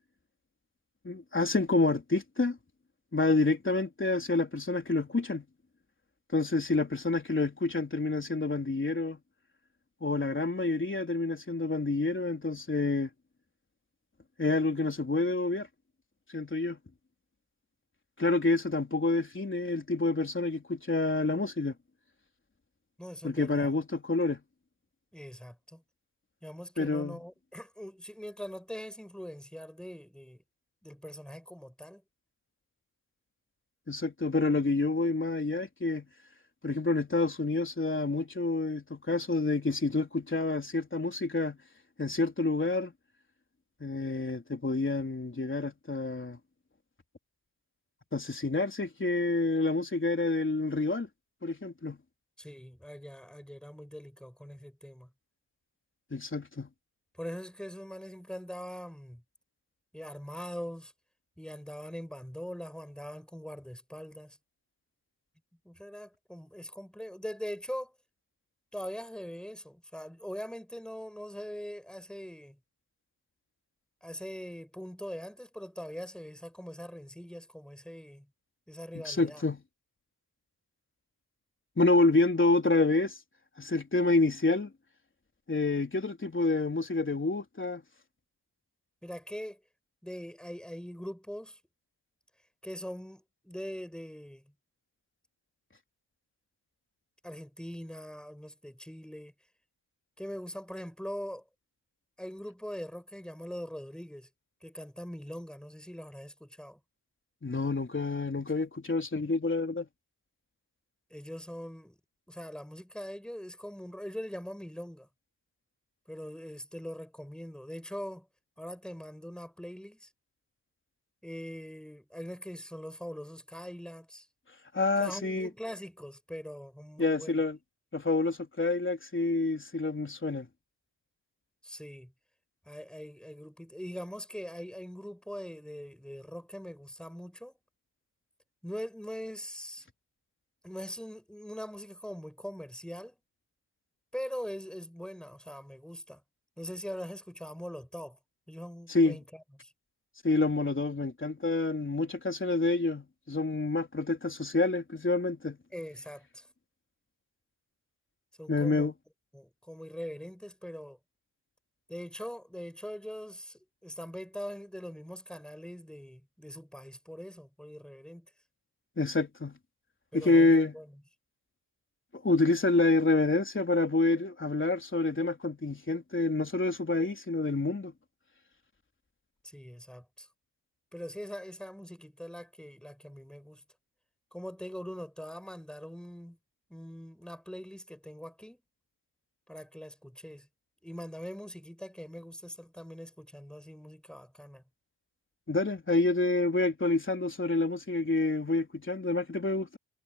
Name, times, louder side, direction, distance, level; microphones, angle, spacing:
voice 1, 1.0-2.6 3.1-5.5 6.3-9.2 10.0-13.1 14.4-15.7 16.3-16.8 18.2-21.7 23.2-24.4 26.8-27.2 33.9-36.1 36.6-41.6 42.0-42.9 43.8-46.4 48.1-51.1 51.4-52.0 56.1-56.7 78.9-79.6 81.8-83.2 83.6-84.7 85.5-87.8 107.4-109.9 124.7-125.5 127.0-127.6 127.9-130.5 148.9-149.2 150.2-155.6 158.5-158.9 169.0-169.6 170.1-170.7 172.1-177.9 195.5-199.8, left 3 dB, 30° left, 3.7 m, -28 dB
voice 2, 23.0-23.7 25.1-25.8 26.4-30.4 30.8-32.0 52.4-55.1 57.2-59.2 59.9-60.9 61.4-64.4 65.6-67.9 68.7-72.6 74.0-78.3 78.7-79.4 89.0-89.6 90.0-91.6 92.6-94.4 97.2-99.3 100.2-101.4 102.2-104.3 104.6-106.8 111.1-112.0 112.3-115.1 116.1-118.3 118.6-120.1 121.2-124.3 125.0-127.4 131.6-132.1 132.7-137.6 138.6-139.9 140.6-143.2 144.1-146.2 146.6-148.2 148.5-149.7 155.7-156.5 158.4-158.9 159.3-161.0 161.9-168.3 170.1-170.9 179.4-180.3 180.9-183.6 184.3-186.4 186.7-188.6 189.5-190.5 190.8-194.6, equal, ahead, 7.1 m, -42 dB
cardioid pair, 80°, 42 cm